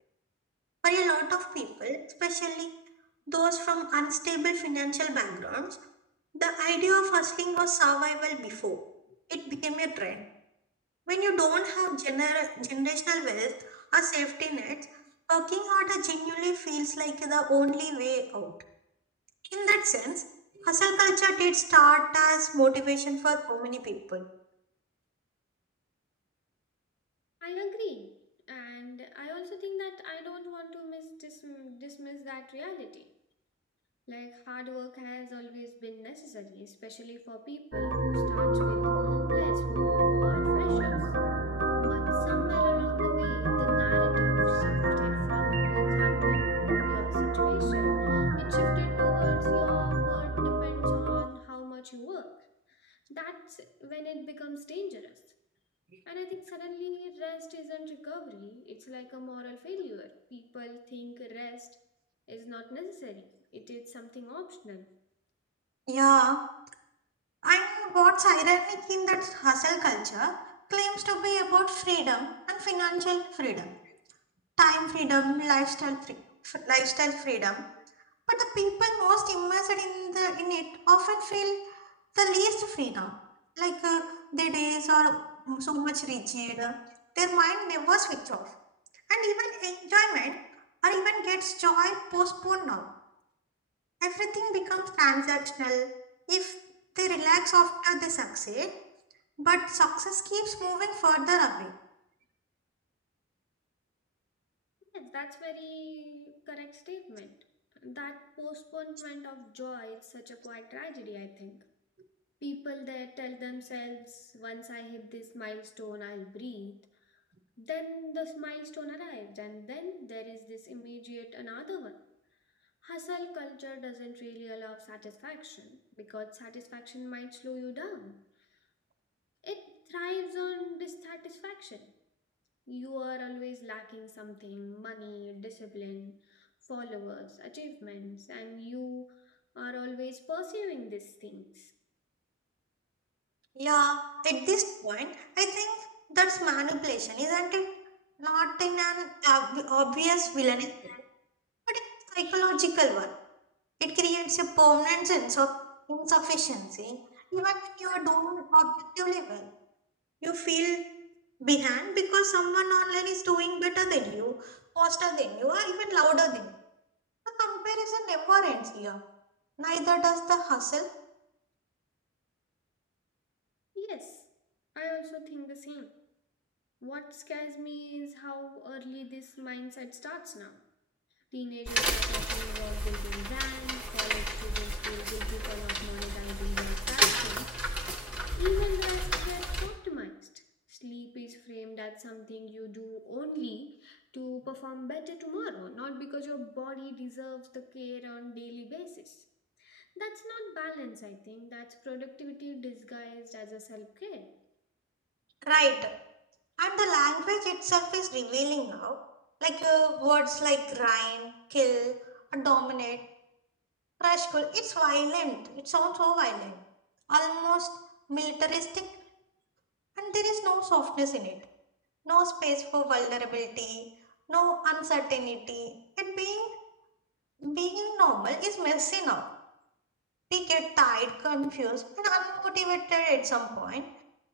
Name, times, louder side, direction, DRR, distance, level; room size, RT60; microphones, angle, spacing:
voice 1, 0.8-2.7 3.3-5.7 6.3-8.8 9.3-10.3 11.1-14.8 15.3-18.5 19.5-20.1 20.6-24.2 65.9-66.4 67.4-70.3 70.7-73.7 74.6-76.2 76.4-77.6 78.3-81.8 82.2-83.1 83.6-85.2 85.5-86.7 87.2-88.4 89.1-90.4 90.8-92.9 94.0-95.9 96.3-96.5 97.0-98.7 99.4-101.7 143.6-144.0 144.2-145.8 146.1-147.7 148.2-150.7 151.7-151.8 152.1-153.1 153.8-155.5 155.9-157.0 157.3-158.7 159.0-159.5 160.2-160.8 161.4-166.6 167.4-169.0 169.6-170.9 205.5-205.9 206.6-209.0 209.4-211.9 212.3-213.0 214.0-216.6 217.1-217.7 218.1-218.8 220.0-221.3 222.1-223.9 224.3-226.5 227.4-229.2 230.3-233.8, right 5 dB, 55° right, 9 dB, 0.6 m, -27 dB
voice 2, 27.4-28.1 28.5-33.1 34.1-41.1 41.8-52.3 52.8-55.2 56.1-61.7 62.3-64.9 73.8-74.0 76.3-76.4 104.9-107.3 107.8-111.6 112.4-116.8 117.6-122.0 122.8-128.2 129.4-129.6 129.9-131.9 132.7-139.2 139.5-141.7 144.2-144.3 150.4-150.5 150.8-151.0 152.8-153.0 157.8-157.9 158.3-158.4 173.7-174.2 174.8-175.9 176.8-180.6 181.3-187.6 188.0-190.1 190.7-199.2 199.6-204.3, left 3 dB, 60° left, 6 dB, 0.7 m, -41 dB
sound 1, 37.7-51.2, right 2 dB, 90° right, 0.7 m, -27 dB
sound 2, 181.7-189.7, right 1 dB, 5° right, 0.8 m, -32 dB
11.0 x 7.9 x 2.8 m, 0.82 s
head